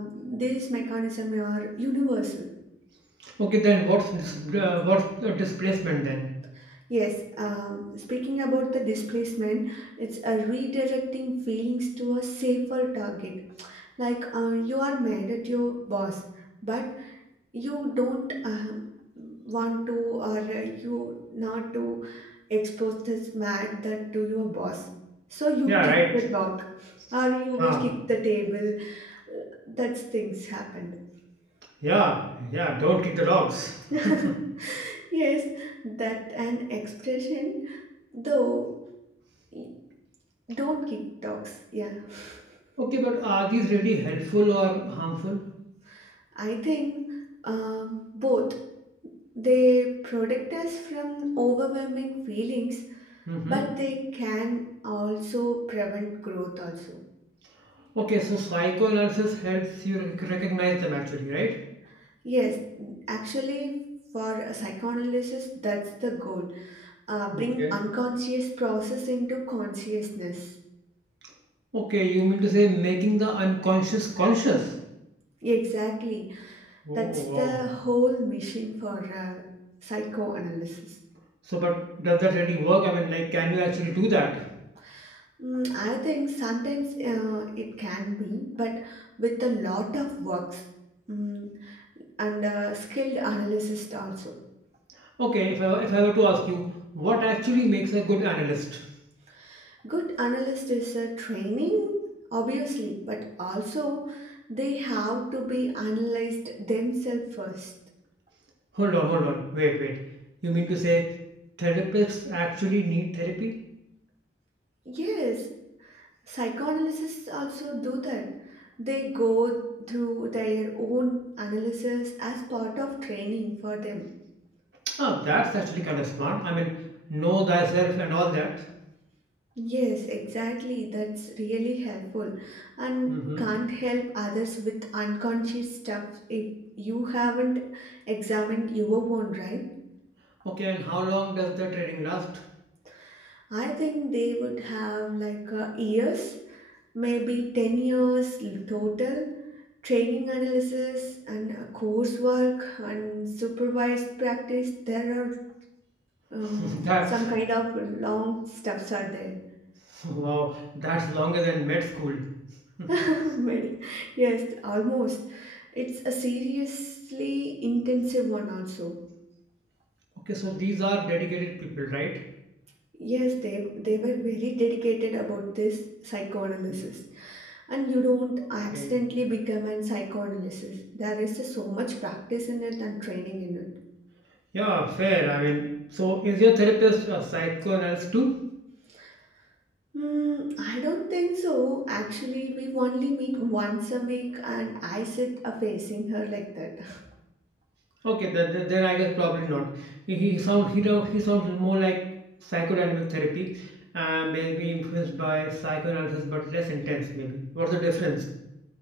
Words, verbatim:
This mechanism are universal. Okay, then what's dis- uh, what's the displacement then? Yes, um, speaking about the displacement, it's a redirecting feelings to a safer target. Like uh, you are mad at your boss, but you don't um, want to, or uh, you not to expose this mad that to your boss. So you Yeah, kick the right. dog, or you will kick Ah, the table. Uh, That's things happened. yeah, yeah. Don't kick the dogs. Yes, that an expression, though, don't kick dogs. Yeah, Okay, but are these really helpful or harmful? I think um, both. They protect us from overwhelming feelings, but Mm-hmm. they can also prevent growth also. Okay, so psychoanalysis helps you rec- recognize them actually, right? Yes, actually, for a psychoanalysis, that's the goal. Uh, bring Okay. unconscious process into consciousness. Okay, you mean to say making the unconscious conscious? Exactly. Oh, That's the wow. whole mission for uh, psychoanalysis. So, but does that really work? I mean, like, can you actually do that? Mm, I think sometimes uh, it can be, but with a lot of works mm, and uh, skilled analyst also. Okay, if I, if I were to ask you, what actually makes a good analyst? Good analyst is a training, obviously, but also they have to be analyzed themselves first. Hold on, hold on. Wait, wait. You mean to say therapists actually need therapy? Yes, psychoanalysts also do that. They go through their own analysis as part of training for them. Oh, that's actually kind of smart. I mean, know thyself and all that. Yes, exactly. That's really helpful. And Mm-hmm. can't help others with unconscious stuff if you haven't examined your own, right? Okay, and how long does the training last? I think they would have like uh, years, maybe ten years total, training analysis and uh, coursework and supervised practice. There are um, some That's, kind of long steps are there. wow, that's longer than med school. Many, yes, almost. It's a seriously intensive one also. Okay, so these are dedicated people, right? Yes, they they were very dedicated about this psychoanalysis. And you don't Okay. accidentally become a psychoanalyst. There is so much practice in it and training in it. Yeah, fair. I mean, so is your therapist a psychoanalyst too? Hmm, I don't think so. Actually, we only meet once a week and I sit uh, facing her like that. Okay, then, then then I guess probably not. He, he sound he don't, he sounds more like psychodynamic therapy, and maybe influenced by psychoanalysis, but less intense. Maybe. What's the difference?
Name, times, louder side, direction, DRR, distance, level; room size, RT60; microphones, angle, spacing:
voice 1, 0.0-2.5 6.6-16.2 16.6-17.2 17.5-18.8 19.2-24.8 25.3-30.9 33.9-37.8 38.1-38.7 39.5-39.7 40.5-42.4 45.9-47.2 47.4-48.5 49.3-53.0 53.5-57.0 62.2-63.7 64.1-70.5 75.4-76.6 76.9-79.4 79.8-80.9 84.8-90.6 91.1-91.8 92.2-94.3 99.3-102.0 102.3-107.7 114.8-115.5 115.8-119.6 119.9-124.1 129.6-133.1 133.4-136.0 136.3-136.5 136.8-139.6 142.8-149.3 149.8-155.3 156.3-156.8 157.1-159.3 162.9-169.0 173.0-183.6 188.9-189.1 189.9-197.0, right 1 dB, 40° right, -2 dB, 1.6 m, -29 dB
voice 2, 3.2-6.3 25.7-26.1 27.6-27.8 31.8-33.8 34.0-34.1 42.8-45.4 53.3-53.6 57.9-61.6 67.3-67.7 71.7-74.8 76.8-77.5 81.5-84.5 95.2-96.6 96.9-98.8 108.7-110.0 110.4-111.1 111.6-113.5 125.0-126.7 127.1-128.5 133.1-133.4 140.4-142.4 156.4-157.2 159.9-162.2 162.8-162.9 170.3-172.2 178.7-178.9 184.5-188.3 198.0-202.0 202.4-208.2, right 1 dB, 70° right, -1 dB, 1.4 m, -25 dB
12.5 x 4.5 x 4.3 m, 0.86 s
head